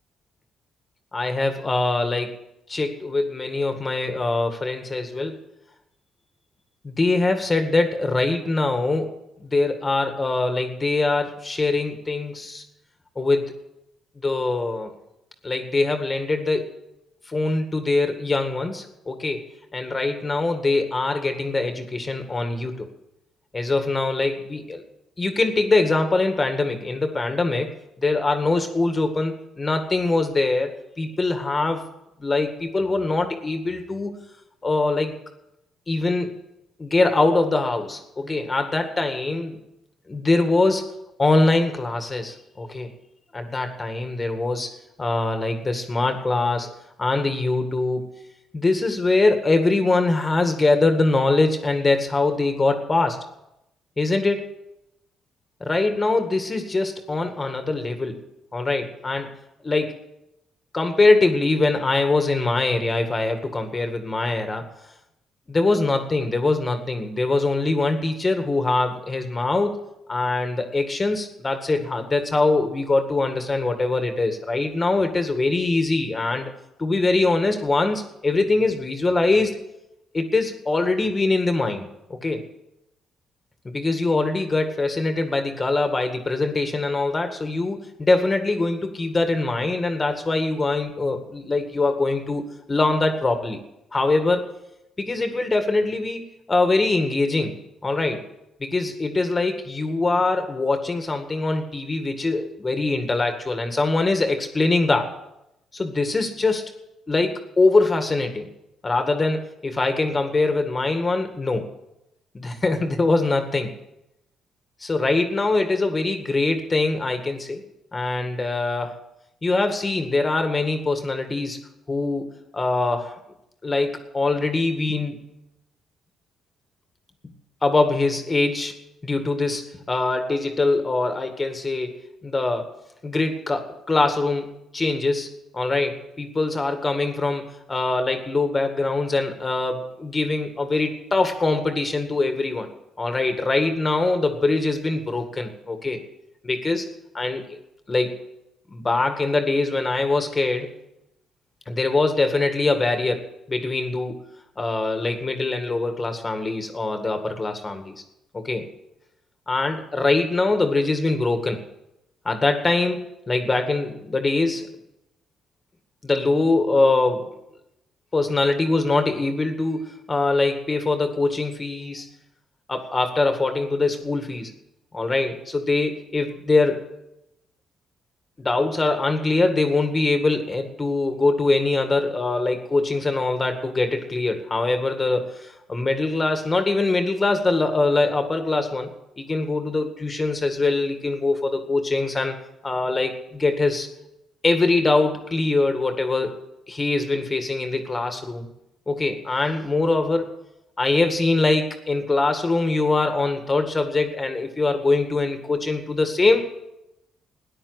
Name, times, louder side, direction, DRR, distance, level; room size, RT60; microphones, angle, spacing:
voice 1, 1.1-2.3 2.7-5.4 6.8-9.1 9.4-12.6 13.2-13.5 14.2-14.9 15.4-16.7 17.3-19.4 19.7-22.9 23.5-24.8 25.2-31.8 32.2-34.1 34.6-35.1 35.9-36.3 36.8-39.6 40.1-40.9 41.2-42.9 43.3-44.7 45.0-46.7 47.0-48.0 48.5-53.2 54.0-54.5 55.6-58.2 58.5-59.3 59.6-60.0 60.7-64.6 65.5-69.8 70.1-76.5 76.8-79.6 80.1-82.4 83.6-93.6 93.9-94.5 95.0-96.2 96.5-97.5 97.8-98.2 98.6-105.1 105.7-106.7 107.1-108.5 108.8-111.7 112.3-113.7 114.8-117.6 117.9-119.0 119.4-121.6 121.9-122.3 122.5-123.2 123.6-125.3 127.6-128.7 129.0-132.7 133.0-142.7 143.0-146.0 146.4-146.9 147.1-147.6 147.9-148.2 148.7-150.8 151.7-154.3 154.6-158.0 158.3-158.7 159.5-161.6 162.3-164.7 166.0-167.3 168.1-172.1 172.7-174.5 174.9-176.9 178.4-188.9 189.2-192.3 192.6-193.9 194.4-196.3 196.7-198.5 198.9-200.3 200.8-206.4, left 3 dB, 30° left, 6 dB, 2.0 m, -23 dB
13.5 x 9.8 x 8.1 m, 0.88 s
supercardioid pair, 70°, 0 cm